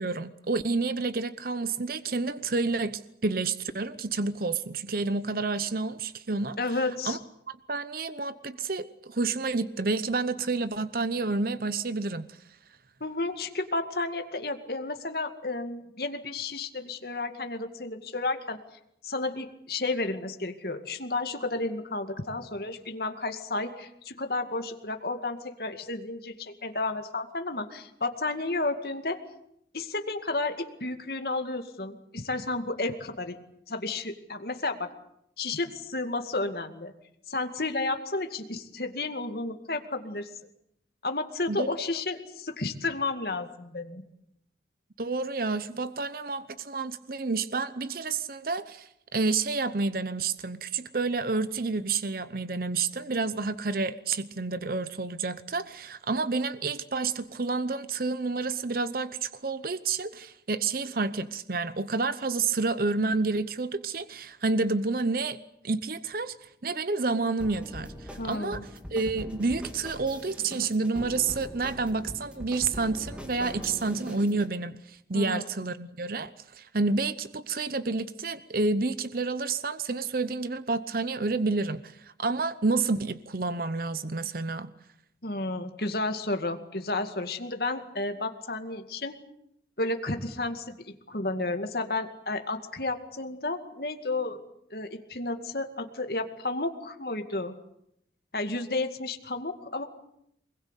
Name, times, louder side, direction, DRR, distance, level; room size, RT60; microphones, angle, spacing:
voice 1, 0.0-6.6 7.0-7.2 7.7-12.4 41.5-41.7 45.0-65.4 65.6-66.3 66.6-68.6 68.9-84.7, right 3 dB, 55° right, 13 dB, 0.9 m, -29 dB
voice 2, 6.6-7.2 13.0-18.6 19.0-29.2 29.7-33.4 33.7-34.9 35.4-36.9 37.3-40.3 41.0-44.0 68.2-68.7 75.1-75.4 85.2-89.2 89.8-94.4 94.7-97.5 98.3-99.8, left 2 dB, 55° left, 7 dB, 2.2 m, -32 dB
sound 1, 67.4-74.5, equal, 5° right, 2.5 m, -42 dB
24.0 x 21.5 x 8.3 m, 0.75 s
head